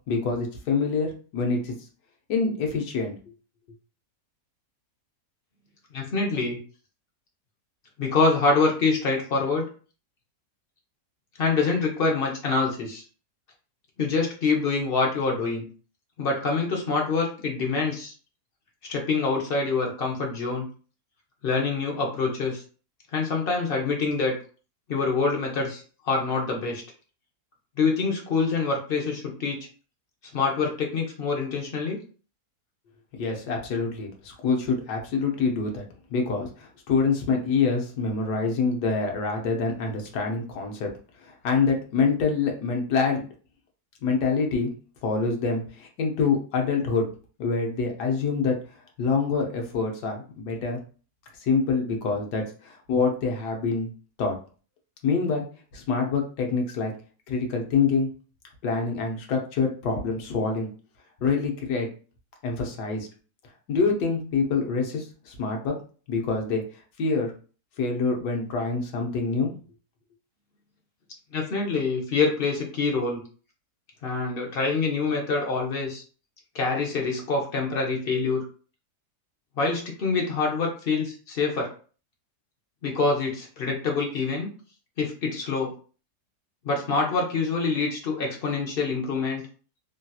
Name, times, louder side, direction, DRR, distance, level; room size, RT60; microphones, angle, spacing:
voice 1, 0.1-1.1 1.3-1.7 2.3-3.1 33.2-35.8 36.1-40.9 41.2-43.2 44.0-44.7 45.0-47.1 47.4-48.6 49.0-50.8 51.4-53.9 54.2-54.4 55.0-55.4 55.7-56.9 57.3-58.1 58.6-60.7 61.2-61.9 62.4-63.1 63.7-65.7 66.1-66.6 67.0-67.3 67.8-69.5, left 4 dB, 80° left, 2 dB, 1.4 m, -26 dB
voice 2, 5.9-6.6 8.0-9.6 11.4-13.0 14.0-15.7 16.2-18.1 18.9-20.7 21.4-22.6 23.1-24.4 24.9-26.8 27.8-29.6 30.3-32.0 71.3-73.2 74.0-76.0 76.5-78.5 79.6-81.7 82.8-84.5 85.0-85.7 86.6-89.4, left 4 dB, 55° left, 0 dB, 0.6 m, -25 dB
3.2 x 2.7 x 2.3 m, 0.39 s
omnidirectional pair, 1.7 m